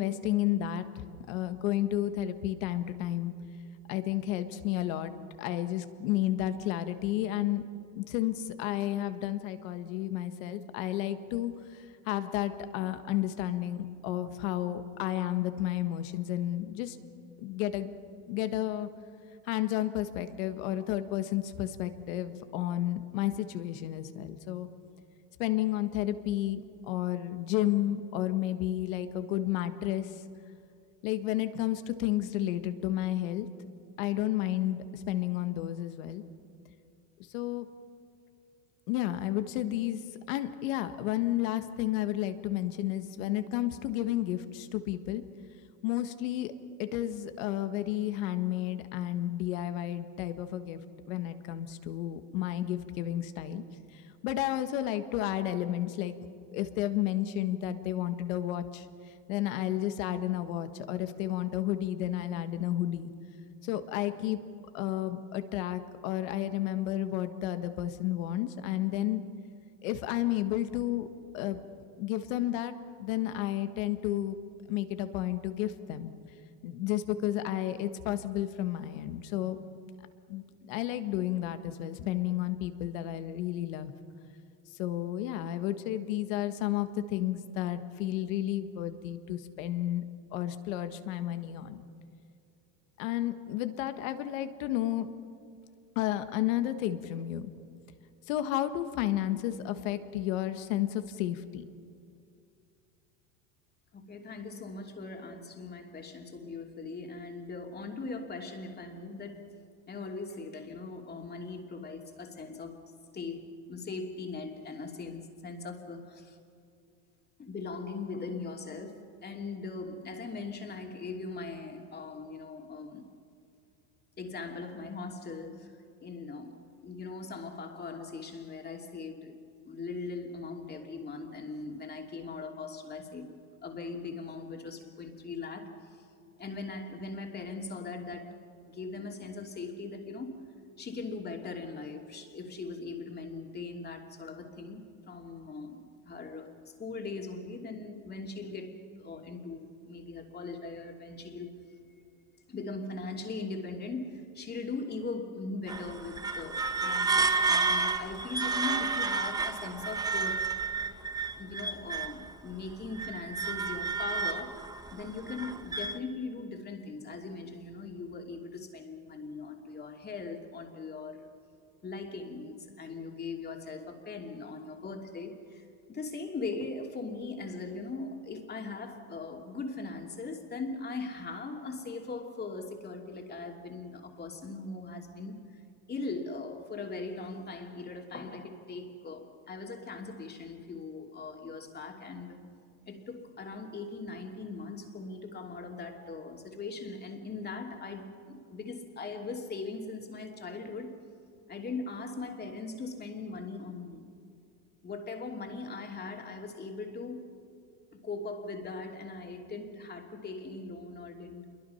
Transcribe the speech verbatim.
Investing in that, uh, going to therapy time to time, I think helps me a lot. I just need that clarity. And since I have done psychology myself, I like to have that uh, understanding of how I am with my emotions and just get a get a hands-on perspective or a third person's perspective on my situation as well. So spending on therapy or gym or maybe like a good mattress, like when it comes to things related to my health, I don't mind spending on those as well. So yeah, I would say these. And yeah, one last thing I would like to mention is when it comes to giving gifts to people, mostly it is a very handmade and D I Y type of a gift when it comes to my gift giving style. But I also like to add elements, like if they've mentioned that they wanted a watch, then I'll just add in a watch, or if they want a hoodie, then I'll add in a hoodie. So I keep uh, a track, or I remember what the other person wants, and then if I'm able to uh, give them that, then I tend to make it a point to gift them, just because I it's possible from my end. So I like doing that as well, spending on people that I really love. So yeah, I would say these are some of the things that feel really worthy to spend or splurge my money on. And with that, I would like to know uh, another thing from you. So how do finances affect your sense of safety? Okay, thank you so much for answering my question so beautifully. And uh, on to your question, if I move that, I always say that you know, uh, money it provides a sense of stay, safety net and a sense sense of uh, belonging within yourself. And uh, as I mentioned, I gave you my um, you know um, example of my hostel in um, you know some of our conversation where I saved little, little amount every month, and when I came out of hostel I saved a very big amount which was two point three lakh. And when I when my parents saw that, that gave them a sense of safety that you know she can do better in life sh- if she was able to maintain that sort of a thing from um, her school days only. Then when she'll get uh, into maybe her college life, or when she'll become financially independent, she'll do even better with the finances. And I feel that you know, if you have a sense of uh, you know uh, making finances your power, then you can definitely do different things. As you mentioned, you know you were able to spend money onto your health, onto your likings, and you gave yourself a pen on your birthday. The same way for me as well, you know if I have uh, good finances, then I have a safe of uh, security. Like I've been a person who has been ill uh, for a very long time period of time. Like it take uh, I was a cancer patient few uh, years back, and it took around eighteen nineteen months for me to come out of that uh, situation. And in that I because I was saving since my childhood, I didn't ask my parents to spend money on me. Whatever money I had, I was able to cope up with that, and I didn't had to take any loan or didn't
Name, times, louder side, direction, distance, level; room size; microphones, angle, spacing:
voice 1, 0.0-3.3 3.9-5.1 5.4-7.6 7.9-17.0 17.4-17.9 18.3-18.9 19.5-24.7 25.4-30.1 31.0-33.5 34.0-36.2 37.3-37.7 38.9-40.0 40.3-45.2 45.8-46.5 46.8-50.8 51.1-53.6 53.9-56.2 56.5-58.9 59.3-63.1 63.6-64.4 64.7-69.2 69.8-71.1 71.3-71.6 72.0-72.7 73.0-74.4 74.7-76.1 76.6-79.6 80.3-83.9 84.8-90.0 90.3-91.9 93.0-95.1 96.0-97.5 98.3-101.6, left 13 dB, 75° left, 1.6 m, -32 dB
voice 2, 103.9-112.8 113.1-116.4 117.4-123.0 124.2-126.6 126.8-129.3 129.7-136.1 136.4-140.5 140.8-146.5 146.8-151.8 152.5-160.5 161.4-171.3 171.8-185.6 185.9-192.4 192.9-201.0 201.5-204.1 204.8-207.4 207.9-211.5, left 3 dB, 25° left, 2.8 m, -40 dB
sound 1, 155.7-162.3 162.7-166.0, right 4 dB, 10° right, 1.0 m, -31 dB
27.0 x 23.0 x 5.8 m
supercardioid pair, 120°, 40 cm